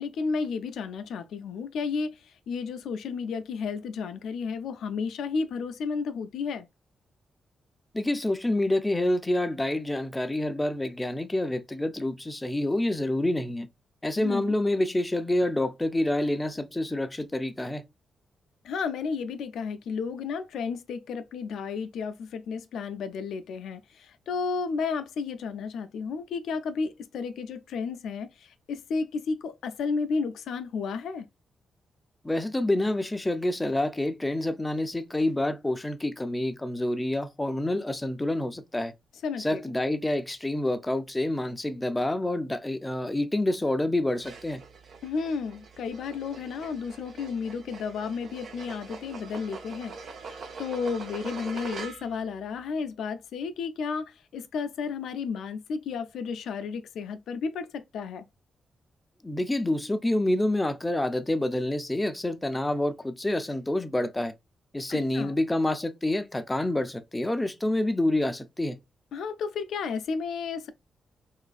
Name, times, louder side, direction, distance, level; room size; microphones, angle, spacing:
voice 1, 0.0-6.7 14.2-14.5 18.6-31.3 39.2-39.6 45.0-49.9 50.2-58.2 64.9-65.3 69.1-70.7, left 5 dB, 85° left, 0.3 m, -32 dB
voice 2, 7.9-13.7 14.0-17.8 32.2-38.9 39.4-44.6 59.2-64.3 64.7-68.8, left 1 dB, 15° left, 0.4 m, -27 dB
sound 1, 44.2-52.3, right 5 dB, 70° right, 0.6 m, -43 dB
3.1 x 2.4 x 2.3 m
cardioid pair, 80°, 0 cm